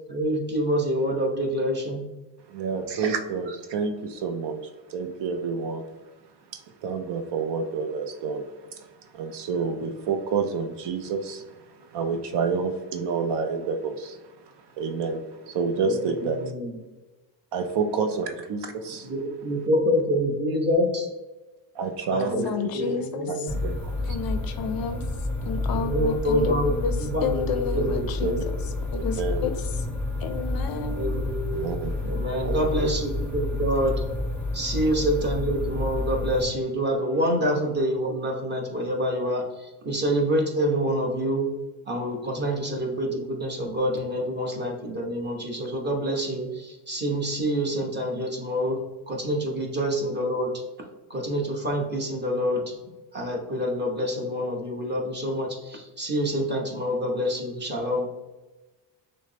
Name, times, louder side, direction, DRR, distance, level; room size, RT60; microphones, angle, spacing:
voice 1, 0.1-2.1 15.9-16.7 19.0-21.1 22.1-23.6 25.7-28.1 30.8-31.8 32.0-34.0 34.5-41.5 41.9-50.6 51.1-52.8 53.1-58.1, equal, 20° right, 0 dB, 1.1 m, -27 dB
voice 2, 2.5-4.6 4.9-5.9 6.5-16.5 17.5-19.1 21.8-22.5 23.3-24.2 28.2-28.3 28.9-29.4 31.5-32.0 32.4-32.9, right 5 dB, 60° right, 7 dB, 0.6 m, -29 dB
voice 3, 22.4-23.5 24.0-25.1 25.4-26.9 27.2-28.4 28.9-29.9 30.2-31.2, left 5 dB, 50° left, 7 dB, 0.5 m, -31 dB
sound 1, 23.5-36.4, left 2 dB, 5° left, 0.6 m, -30 dB
6.2 x 2.1 x 2.8 m, 1.1 s
cardioid pair, 110°, 47 cm